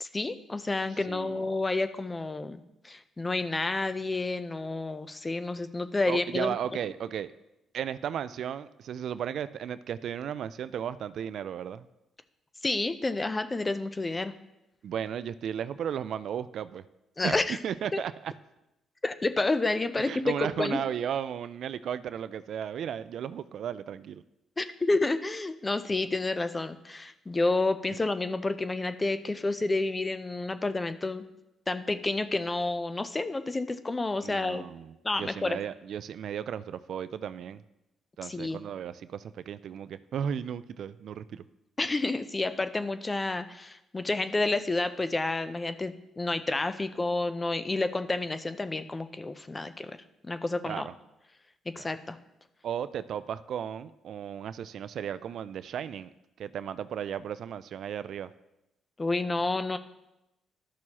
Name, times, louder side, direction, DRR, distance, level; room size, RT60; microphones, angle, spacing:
voice 1, 0.0-6.5 12.6-14.3 17.2-17.6 17.9-18.0 19.0-20.8 24.6-31.2 31.7-34.6 35.0-35.6 38.3-38.6 41.8-50.0 50.2-50.9 51.8-52.2 59.0-59.8, left 2 dB, 20° left, 11 dB, 0.5 m, -30 dB
voice 2, 1.1-1.4 6.1-7.3 7.7-11.9 14.8-16.8 17.2-17.4 17.6-18.3 20.0-24.2 27.9-28.0 34.2-37.6 38.2-41.4 50.7-50.9 51.8-51.9 52.6-56.1 56.4-58.3, right 9 dB, 65° right, 14 dB, 0.3 m, -35 dB
12.5 x 6.2 x 2.9 m, 0.92 s
cardioid pair, 90°, 0 cm